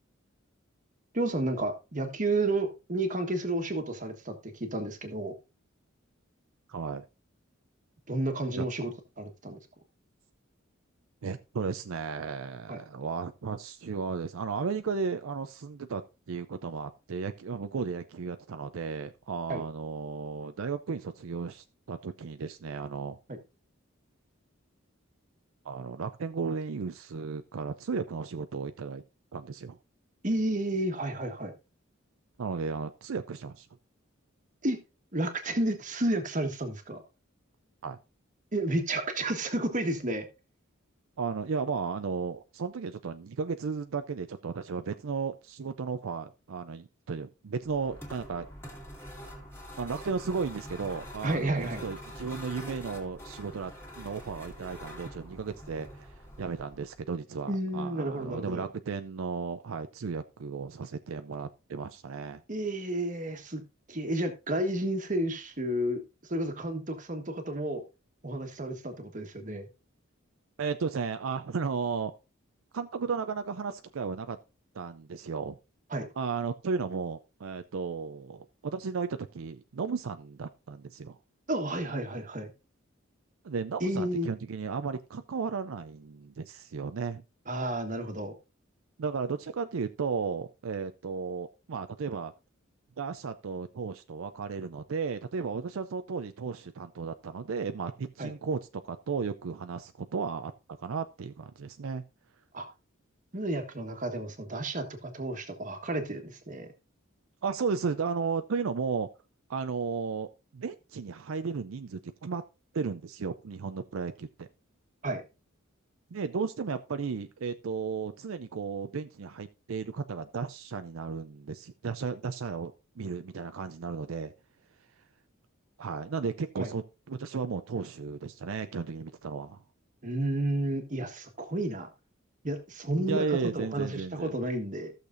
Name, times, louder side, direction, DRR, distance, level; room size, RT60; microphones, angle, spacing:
voice 1, 1.1-5.3 8.1-9.6 12.7-12.8 19.5-19.6 23.3-23.4 30.2-31.5 34.6-34.8 35.1-37.0 38.5-40.3 51.2-51.8 57.5-58.7 62.5-63.6 63.9-66.0 66.3-67.8 68.2-69.7 75.9-76.1 81.5-82.5 83.8-84.3 87.5-88.3 98.2-98.3 102.5-102.7 103.3-106.7 115.0-115.2 126.6-126.7 130.0-131.9 132.4-134.9, right 1 dB, 40° right, 6 dB, 1.4 m, -31 dB
voice 2, 6.7-7.1 8.6-8.7 11.2-16.0 16.3-23.2 25.6-29.0 29.3-29.8 32.4-33.7 37.8-38.0 41.2-48.5 49.8-62.4 70.6-72.1 72.7-74.4 74.7-75.6 76.2-81.2 83.4-87.2 89.0-92.3 93.0-98.6 98.8-100.5 100.8-102.0 107.4-109.1 109.5-110.3 110.5-112.4 112.7-114.5 116.1-124.3 125.8-129.6 133.0-134.3, right 5 dB, 75° right, 9 dB, 0.5 m, -34 dB
sound 1, 47.6-57.0, equal, 10° left, 2.2 m, -45 dB
15.0 x 6.6 x 2.6 m, 0.28 s
head